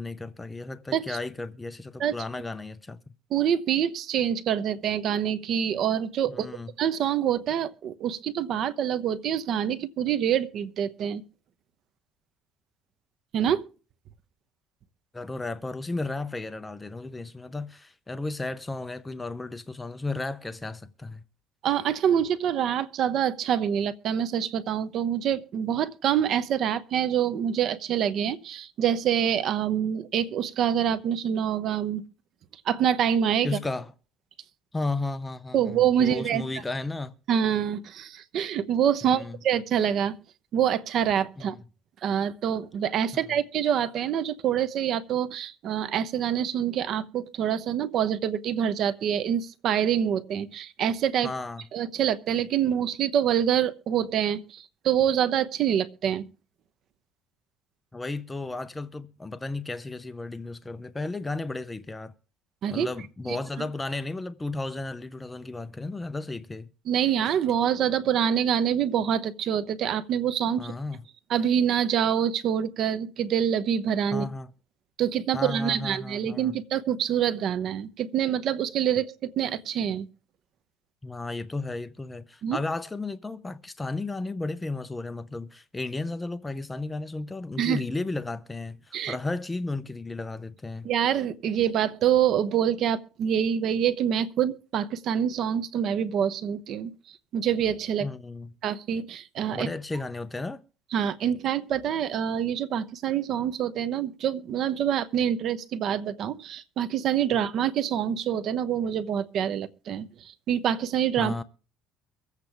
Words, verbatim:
नहीं करता कि ऐसा लगता है क्या सच। ही कर दिया, इससे अच्छा तो सच। पुराना गाना ही अच्छा था। पूरी बीट्स चेंज कर देते हैं गाने की। और जो हम्म। ओरिजिनल सॉन्ग होता है उ- उसकी तो बात अलग होती है, उस गाने की पूरी रेड पीट देते हैं। है ना। यार वो रैपर उसी में रैप वगैरह डाल देते हैं, मुझे तो नहीं समझा था यार, कोई सैड सॉन्ग है, कोई नॉर्मल डिस्को सॉन्ग है, उसमें रैप कैसे आ सकता है? अ, अच्छा, मुझे तो रैप ज्यादा अच्छा भी नहीं लगता। मैं सच बताऊं तो मुझे बहुत कम ऐसे रैप हैं जो मुझे अच्छे लगे हैं। जैसे अम, एक उसका अगर आपने सुना होगा, अम, अपना टाइम आएगा। किसका? हाँ हाँ हाँ हाँ तो हाँ, वो मुझे वो उस मूवी वैसा। का है ना। हाँ। वो सॉन्ग हम्म। मुझे अच्छा लगा। वो अच्छा रैप था। हम्म। अ, तो ऐसे हाँ। टाइप के जो आते हैं ना, जो थोड़े से या तो अ, ऐसे गाने सुन के आपको थोड़ा सा ना पॉजिटिविटी भर जाती है, इंस्पायरिंग होते हैं। ऐसे टाइप हाँ। अच्छे लगते हैं, लेकिन मोस्टली तो वल्गर होते हैं, तो वो ज्यादा अच्छे नहीं लगते हैं। वही तो, आजकल तो पता नहीं कैसी कैसी वर्डिंग यूज करते हैं, पहले गाने बड़े सही थे यार। अरे मतलब बहुत ज्यादा पुराने नहीं, मतलब two thousand early two thousand की बात करें तो ज्यादा सही थे। नहीं यार, बहुत ज्यादा पुराने गाने भी बहुत अच्छे होते थे। आपने वो सॉन्ग सुना है, हाँ अभी ना जाओ छोड़कर कि दिल अभी भरा हाँ नहीं? हाँ तो कितना हाँ हाँ पुराना हाँ गाना है, हाँ लेकिन हाँ कितना खूबसूरत गाना है, कितने मतलब उसके लिरिक्स कितने अच्छे हैं। हाँ, ये तो है, ये तो है। हाँ? अब आजकल मैं देखता हूँ पाकिस्तानी गाने भी बड़े फेमस हो रहे हैं, मतलब इंडियन ज्यादा लोग पाकिस्तानी गाने सुनते हैं और उनकी रीलें भी लगाते हैं, और हर चीज में उनकी रीलें लगा देते हैं। यार, ये बात तो बोल के आप यही वही है कि मैं खुद पाकिस्तानी सॉन्ग्स तो मैं भी बहुत सुनती हूँ। मुझे भी अच्छे लगते हम्म। हैं काफी। बड़े अच्छे गाने होते हैं ना। हाँ, इनफैक्ट पता है, अ, ये जो पाकिस्तानी सॉन्ग्स होते हैं ना, जो मतलब जो मैं अपने इंटरेस्ट की बात बताऊं, पाकिस्तानी ड्रामा के सॉन्ग्स जो होते हैं ना, वो मुझे बहुत प्यारे लगते हैं। क्योंकि पाकिस्तानी ड्रामा हाँ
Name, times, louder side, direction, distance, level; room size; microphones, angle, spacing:
voice 1, 0.0-3.0 6.3-6.7 15.1-21.2 33.4-33.9 34.7-37.1 39.0-39.4 41.4-41.6 43.1-43.2 51.2-51.7 57.9-62.1 62.7-66.7 70.6-71.0 74.1-74.5 75.3-76.6 81.0-90.9 98.0-98.5 99.5-100.6 111.2-111.4, left 2 dB, 10° left, 0.6 m, -34 dB
voice 2, 3.3-6.5 6.8-11.2 13.3-13.6 21.6-32.0 32.7-33.6 35.5-36.4 37.3-40.1 40.5-41.6 42.0-51.3 51.7-56.2 62.6-62.9 63.3-63.4 66.9-70.7 71.3-74.2 75.0-80.1 82.4-82.6 87.6-87.8 88.9-89.2 90.8-96.9 97.3-98.1 98.6-99.7 100.9-111.4, right 9 dB, 55° right, 0.9 m, -26 dB
23.5 x 8.2 x 3.4 m
cardioid pair, 115°, 0 cm